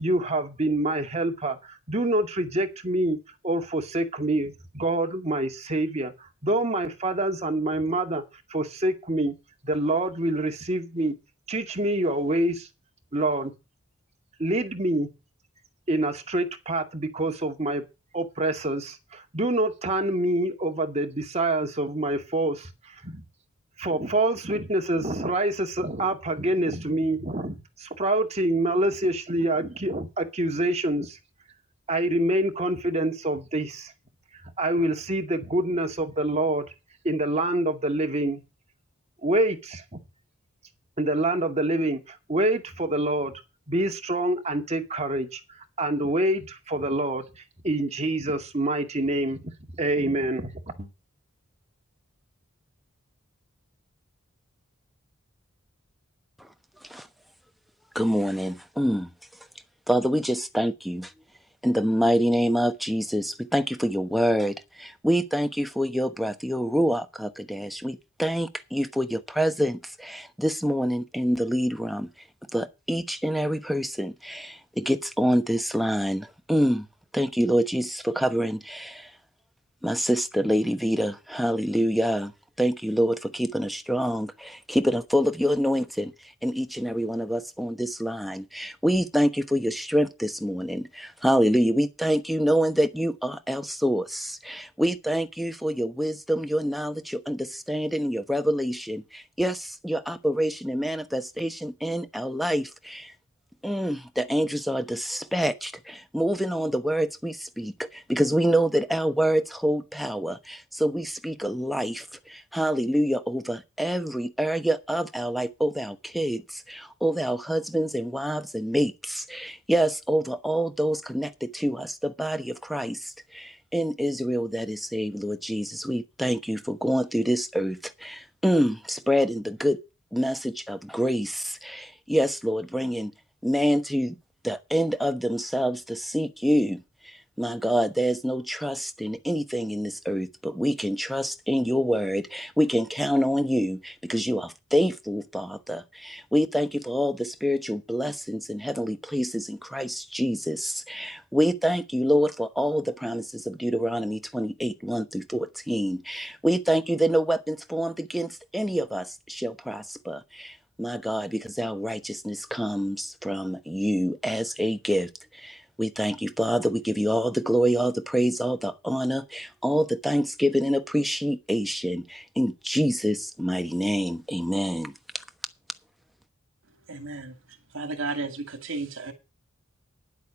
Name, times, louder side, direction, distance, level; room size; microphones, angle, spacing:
voice 1, 0.0-3.2 3.4-8.2 8.5-9.3 9.6-11.1 11.5-12.7 13.1-13.5 14.4-15.1 15.9-17.8 18.1-23.2 23.8-31.2 31.9-33.9 34.6-36.7 37.0-38.4 39.2-39.8 41.0-43.3 43.7-45.4 45.8-47.2 47.6-49.4 49.8-50.5 50.8-50.9, right 1 dB, 35° right, 2.2 m, -26 dB
voice 2, 57.9-59.1 59.9-61.1 61.6-72.1 72.5-76.9 77.1-79.1 79.8-82.3 82.6-86.1 86.4-103.1 103.6-129.8 130.1-133.1 133.4-134.2 134.4-174.9, equal, ahead, 1.1 m, -26 dB
voice 3, 176.9-177.3 177.7-179.1, right 3 dB, 70° right, 2.5 m, -33 dB
10.5 x 8.2 x 6.0 m
head